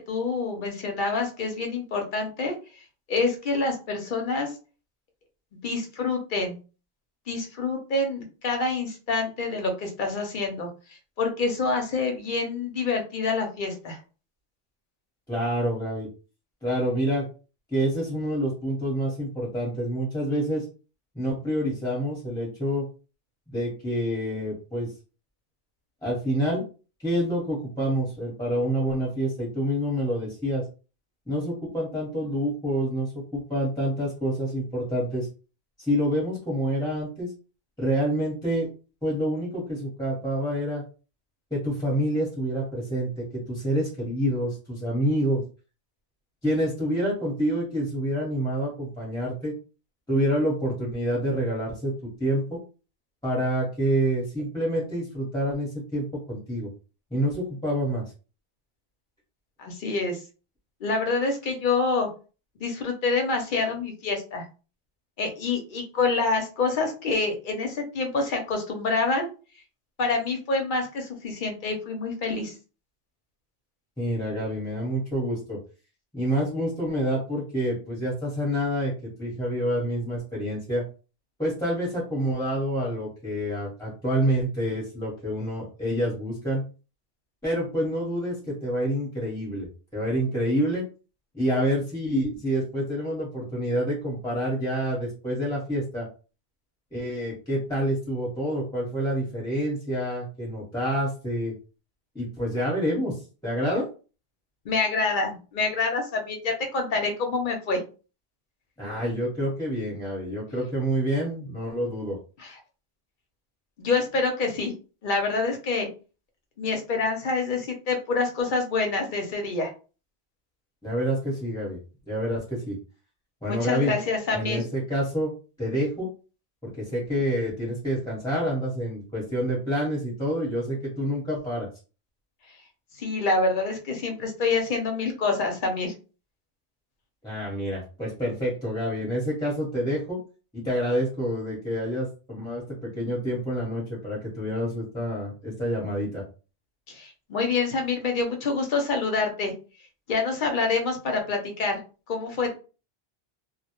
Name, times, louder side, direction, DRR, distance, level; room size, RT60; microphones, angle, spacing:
voice 1, 0.1-2.5 3.1-4.5 5.5-6.6 7.3-10.7 11.2-14.0 59.6-60.2 60.8-62.1 62.6-64.4 65.2-69.3 70.0-72.5 104.7-107.8 112.4-112.6 113.8-114.7 115.0-115.9 116.6-119.7 123.5-124.6 133.0-135.9 146.9-149.5 150.1-151.8 152.1-152.6, left 3 dB, 55° left, 3 dB, 0.7 m, -27 dB
voice 2, 15.3-16.1 16.6-17.3 17.7-20.6 21.1-22.9 23.5-24.9 26.0-26.6 27.0-30.6 31.3-35.3 35.8-37.3 37.8-38.7 39.0-40.8 41.5-45.4 46.4-49.5 50.1-52.6 53.2-56.7 57.1-58.0 74.0-75.6 76.1-80.8 81.4-86.6 87.4-90.8 91.3-96.1 96.9-101.5 102.1-103.9 108.8-112.2 120.8-121.8 122.1-122.8 123.4-123.9 124.3-125.3 125.6-126.1 126.6-131.7 137.2-140.2 140.5-146.2, equal, 5° left, -6 dB, 0.7 m, -27 dB
2.1 x 2.1 x 2.8 m, 0.34 s
omnidirectional pair, 1.1 m